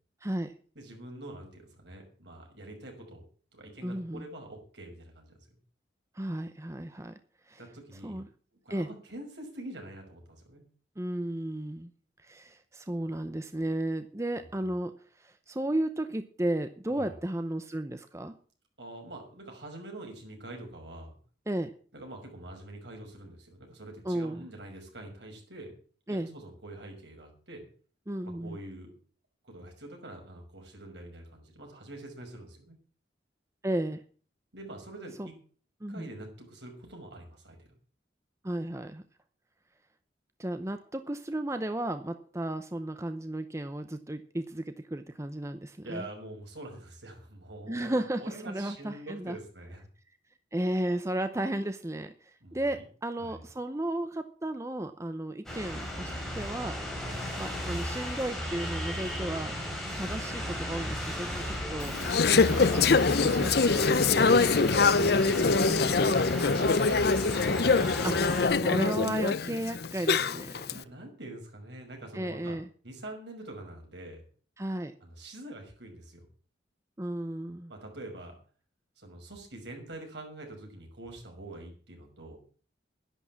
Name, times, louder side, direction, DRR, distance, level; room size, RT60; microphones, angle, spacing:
voice 1, 0.2-0.5 3.8-4.2 6.1-7.2 7.5-7.6 8.0-8.3 8.7-8.9 11.0-11.9 12.2-18.3 21.5-21.7 24.0-24.4 26.1-26.3 28.1-28.6 33.6-34.0 35.2-35.3 35.8-36.1 38.4-39.0 40.4-46.1 47.7-49.4 50.5-56.8 57.4-59.5 60.0-62.2 62.5-62.9 63.2-65.1 68.0-68.2 68.5-70.8 72.1-72.7 74.6-74.9 77.0-77.7, right 1 dB, 15° right, 9 dB, 0.7 m, -34 dB
voice 2, 0.8-3.2 3.5-5.5 7.6-8.2 8.6-10.6 14.4-14.5 16.9-17.2 18.8-21.2 21.9-25.7 26.1-27.7 28.4-28.9 29.4-32.8 34.5-35.3 35.9-37.7 45.8-49.9 52.4-52.6 53.2-53.4 57.0-57.5 64.9-68.4 70.7-72.6 72.8-74.2 75.0-76.3 77.7-78.4 79.0-82.4, right 1 dB, 70° right, 2 dB, 5.7 m, -45 dB
sound 1, 55.5-68.5, equal, ahead, 4.1 m, -36 dB
Conversation / Chatter, 61.8-70.7, left 4 dB, 55° left, 0.6 m, -24 dB
11.0 x 11.0 x 7.3 m, 0.43 s
head